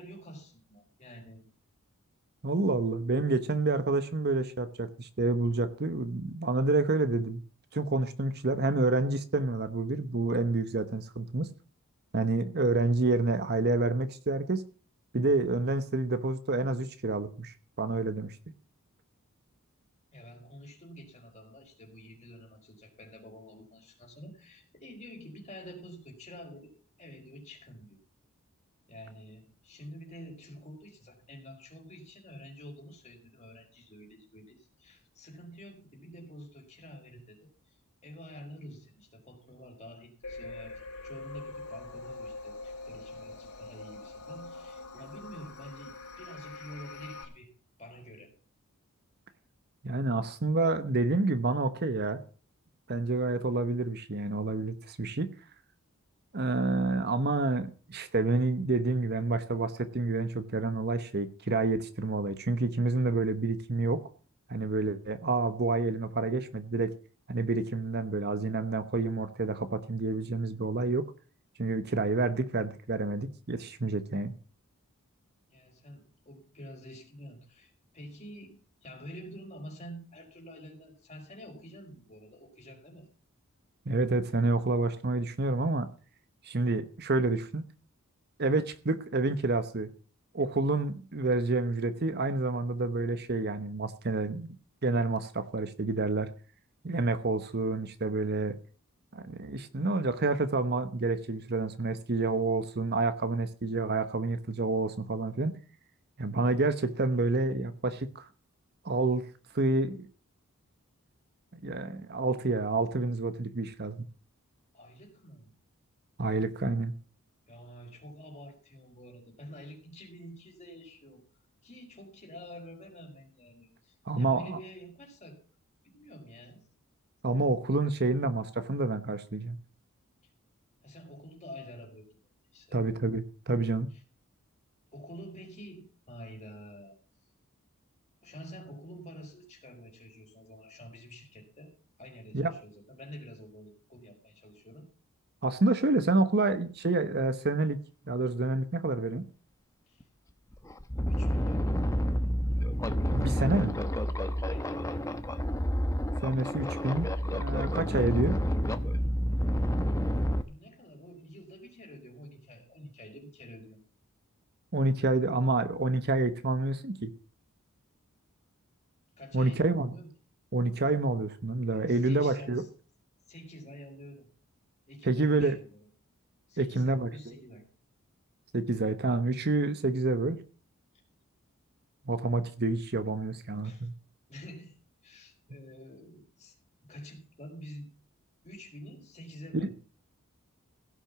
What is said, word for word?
yok aslında. Yani Allah Allah. Benim geçen bir arkadaşım böyle şey yapacaktı, işte ev bulacaktı. Bana direkt öyle dedi. Bütün konuştuğum kişiler hem öğrenci istemiyorlar, bu bir. Bu en büyük zaten sıkıntımız. Yani öğrenci yerine aileye vermek istiyor herkes. Bir de önden istediği depozito en az üç kiralıkmış. Bana öyle demişti. ya ben konuştum geçen adamla işte bu yeni dönem açılacak. Ben de babamla bu konuştuktan sonra. E, diyor ki bir tane depozito kira verin. Evet diyor çıkın diyor. Yani şimdi bir de Türk olduğu için zaten emlakçı olduğu için öğrenci olduğumu söyledim. Öğrenciyiz öyleyiz böyleyiz. Sıkıntı yok dedi. Bir depozito kira verin dedi. Evi ayarlarız dedi. İşte faturalar dahil. Şey, çoğunda bir tık balkonda işte Türkler için birazcık daha iyi gibisinden. Ya bilmiyorum bence birazcık iyi olabilir gibi bana göre. Yani aslında dediğim gibi bana okey ya. Bence gayet olabilir bir şey, yani olabilitesi bir şey. Ee, ama işte beni dediğim gibi en başta bahsettiğim gibi en çok gelen olay şey kirayı yetiştirme olayı. Çünkü ikimizin de böyle birikimi yok. Hani böyle aa bu ay elime para geçmedi, direkt hani birikimimden böyle hazinemden koyayım ortaya da kapatayım diyebileceğimiz bir olay yok. Çünkü bir kirayı verdik verdik veremedik, yetişmeyecek yani. Yani sen o biraz eşkiniyorsun. Peki ya böyle bir durumda ama sen her türlü ailenden sen seneye okuyacaksın bu arada okuyacaksın değil mi? Evet, evet, seneye okula başlamayı düşünüyorum ama şimdi şöyle düşün. Eve çıktık, evin kirası, okulun vereceğim ücreti, aynı zamanda da böyle şey yani mas genel, genel masraflar, işte giderler, yemek olsun, işte böyle yani işte ne olacak, kıyafet alma gerekecek, bir süreden sonra eskiyecek o olsun, ayakkabın eskiyecek, ayakkabın yırtılacak o olsun falan filan. Yani bana gerçekten böyle yaklaşık altı ya altı ya altı bin zlotilik bir iş lazım. Aylık mı? Aylık, aynen. Ya çok abartıyorum bu arada. Ben aylık iki bin iki yüze yaşıyorum. Ki çok kira vermeme rağmen yani. Ya böyle bir Ama ev yaparsak bilmiyorum ya. ama okulun şeyini de masrafını da ben karşılayacağım. Ha sen okulu da aylara böldün neredeyse. Tabii, tabii. Tabii canım. Okulu peki hayda. Şu an sen okulun parasını çıkarmaya çalışıyorsun o zaman. Şu an bizim şirkette. Aynı yerde Ya çalışıyoruz zaten. Ben de biraz orada okul yapmaya çalışıyorum. aslında şöyle, sen okula şey e, senelik, ya doğrusu dönemlik ne kadar veriyorsun? üç bin lira. Bir sene mi? Senesi üç bin. E, kaç ay ediyor? Ne kadar bu? Yılda bir kere ödüyorum. on iki ay, on iki ayda bir kere ödüyorum. on iki ayda, ama on iki ay eğitim almıyorsun ki. Kaç ay on iki ay eğitim mı? alıyorum? on iki ay mı alıyorsun lan? Daha Eylül'de başlıyor. sekiz ay alıyorum. Ekim'de Peki böyle bitiriyorum bu arada. sekiz, Ekim'de dokuz, başlıyor. sekiz ay. sekiz ay, tamam. üçü sekize böl. Matematikte hiç yapamıyoruz ki anasını. Eee kaçıp lan biz üç bini sekize Bir- böldük.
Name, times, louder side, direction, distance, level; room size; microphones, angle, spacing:
voice 1, 0.0-1.5 20.1-28.0 28.9-37.5 38.0-47.5 47.8-48.3 75.5-83.1 114.7-115.5 117.5-121.2 121.6-125.4 125.8-126.7 130.8-132.1 132.5-132.8 134.9-136.9 138.2-141.7 142.0-144.9 149.9-150.0 151.1-151.8 154.4-155.3 160.4-163.8 169.2-170.1 171.7-172.7 173.3-174.3 174.9-175.9 176.5-177.7 183.6-183.9 184.3-184.8 185.0-186.5 186.8-187.9 188.4-189.7, equal, 30° left, 5.0 m, -48 dB
voice 2, 2.4-7.4 7.7-11.5 12.1-14.6 15.1-18.4 49.8-52.2 52.9-55.3 56.3-64.0 64.5-66.9 67.3-71.1 71.6-74.3 83.9-85.9 86.4-87.6 88.4-89.9 90.3-94.6 94.8-96.3 96.8-98.5 99.1-105.6 106.2-108.3 108.8-109.2 109.5-110.0 111.5-114.0 116.2-116.9 124.1-124.6 127.2-129.6 132.7-133.9 142.3-142.5 145.4-147.8 148.1-149.2 153.1-153.7 156.2-158.4 164.7-167.1 169.3-169.9 170.5-172.6 175.0-175.6 176.6-177.1 178.5-180.4 182.1-183.9 189.5-189.7, right 3 dB, 50° right, 1.0 m, -28 dB
sound 1, 40.2-47.2, left 3 dB, 90° left, 3.9 m, -43 dB
sound 2, 150.0-150.1 150.5-160.4, equal, 15° left, 0.9 m, -29 dB
16.5 x 6.3 x 7.3 m
head